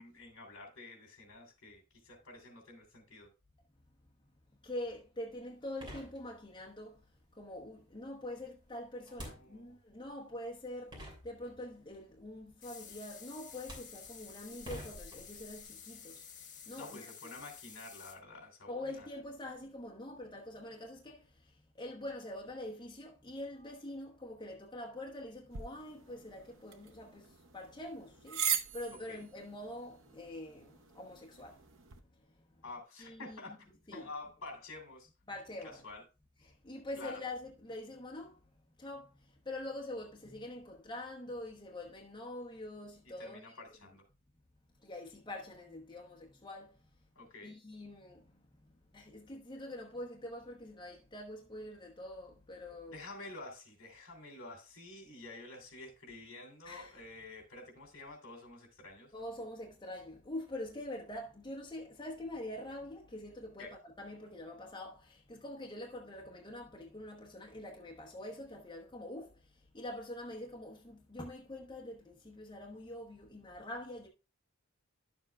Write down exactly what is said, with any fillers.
en hablar de, de escenas que quizás parecen no tener sentido. Que te tienen todo el tiempo maquinando como, "Uy, no, puede ser tal persona, mm, no, puede ser de pronto el- el- un familiar, no, puede que sea como un amigo cuando ellos eran chiquitos, no, No, pues se pone a maquinar, la verdad, esa todo el buena. tiempo estás así como, no, pero tal cosa. Bueno, el caso es que él, bueno, se devuelve al edificio y el vecino como que le toca la puerta y le dice como, ay, pues será que podemos, o sea, pues parchemos, ¿sí? Pero, Ok. pero en, en modo eh, homosexual. Ah, pues, Y sí, ah, parchemos. parchemos. Casual. Y pues él le, Claro. hace- le dice como, no, chao. Pero luego se, vuelve- se siguen encontrando y se vuelven novios y Y todo termina eso. parchando. Y ahí sí parchan en sentido homosexual. Ok. Y mm, es que siento que no puedo decirte más porque si no ahí te hago spoiler de todo, pero Déjamelo así, déjamelo así y ya yo la estoy escribiendo. Eh, espérate, ¿cómo se llama? Todos somos extraños. todos somos extraños. Uf, pero es que de verdad, yo no sé, ¿sabes qué me daría rabia? Que siento que puede ¿Qué? pasar también porque ya me ha pasado. Que es como que yo le, co- le recomiendo una película a una persona en la que me pasó eso, que al final fue como uf, y la persona me dice como, "Uf, yo me di cuenta desde el principio, o sea, era muy obvio y me da rabia. Yo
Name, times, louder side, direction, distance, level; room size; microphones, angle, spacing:
voice 1, 0.0-3.3 9.1-9.8 16.8-19.1 28.9-29.2 32.6-35.1 35.6-36.0 37.0-37.2 43.2-44.0 47.1-47.6 52.9-59.1 63.6-63.7, left 2 dB, 65° left, 3.0 m, -49 dB
voice 2, 4.6-16.2 16.7-17.1 18.7-31.6 32.1-32.4 33.0-33.6 33.9-34.1 35.3-35.8 36.4-38.4 38.8-43.6 44.8-46.8 47.4-53.0 56.6-56.9 59.1-74.1, left 1 dB, 20° left, 1.0 m, -45 dB
sound 1, 5.4-5.5 5.8-6.7 9.1-9.9 10.6-10.7 10.9-11.8 12.9-13.1 13.5-15.6, equal, 20° right, 2.7 m, -49 dB
sound 2, 12.6-18.2, left 7 dB, 35° left, 1.2 m, -51 dB
sound 3, 25.5-32.0, right 7 dB, 60° right, 0.8 m, -41 dB
11.0 x 7.2 x 2.4 m
head